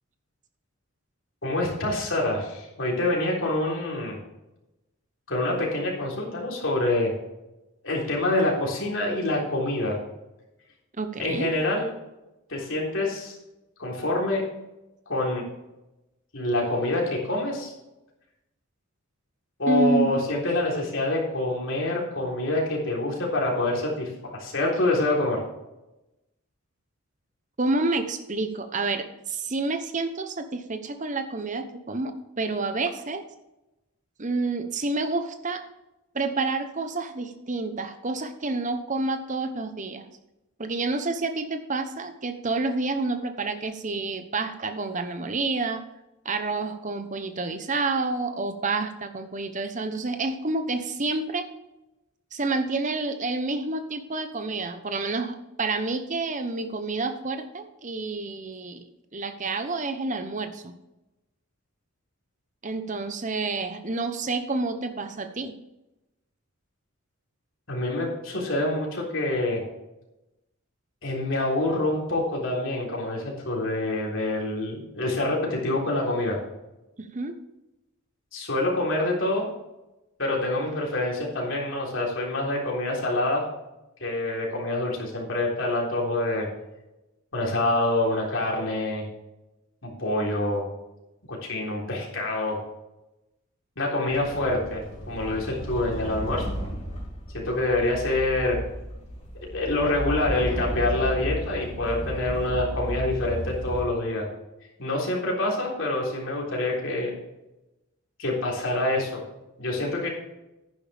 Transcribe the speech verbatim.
¿Cómo estás, Sara? Hoy te venía con un, con una pequeña consulta, ¿no? Sobre el tema de la cocina y la comida. Ok. En general, ¿te sientes conforme con la comida que comes o Mm, sientes la necesidad de comer comida que te guste para poder satisfacer tu deseo de comer? ¿Cómo me explico? A ver, sí me siento satisfecha con la comida que como, pero a veces mm, sí me gusta preparar cosas distintas, cosas que no coma todos los días. Porque yo no sé si a ti te pasa que todos los días uno prepara que si pasta con carne molida, arroz con pollito guisado o pasta con pollito guisado. Entonces es como que siempre se mantiene el, el mismo tipo de comida. Por lo menos para mí que mi comida fuerte y la que hago es el almuerzo. Entonces, no sé cómo te pasa a ti. A mí me sucede mucho que eh, me aburro un poco también, como dices tú, de, del, de ser repetitivo con la comida. Ujú. Suelo comer de todo, pero tengo mis preferencias también, ¿no? O sea, soy más de comida salada que de comida dulce. Siempre está el antojo de un asado, una carne, un pollo, un cochino, un pescado. Una comida fuerte, como lo dices tú en el almuerzo. Siento que debería ser eh, lo regular, el cambiar la dieta y poder tener unas comidas diferentes todos los días. No siempre pasa, pero sí me gustaría que, que pasara eso. Yo siento que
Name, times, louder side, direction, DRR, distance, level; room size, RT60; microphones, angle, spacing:
voice 1, 1.4-4.2 5.3-7.1 7.8-10.0 11.2-11.9 12.5-13.4 13.8-14.4 15.1-15.4 16.3-17.7 19.6-25.4 67.7-69.6 71.0-76.4 78.3-79.5 80.2-83.4 84.0-86.5 87.3-89.0 89.8-90.6 91.3-92.6 93.8-96.5 97.3-98.6 99.5-104.3 104.8-107.1 108.2-109.1 109.6-110.1, left 2 dB, 60° left, -3 dB, 3.7 m, -26 dB
voice 2, 11.0-11.5 19.7-20.1 27.6-33.2 34.2-35.6 36.1-40.1 40.6-45.8 46.2-51.4 52.3-58.8 59.1-60.7 62.6-65.5 77.0-77.4, right 3 dB, 35° right, 8 dB, 0.9 m, -29 dB
sound 1, 94.1-103.8, equal, 30° left, 3.9 m, -34 dB
10.5 x 10.0 x 3.5 m, 0.96 s
head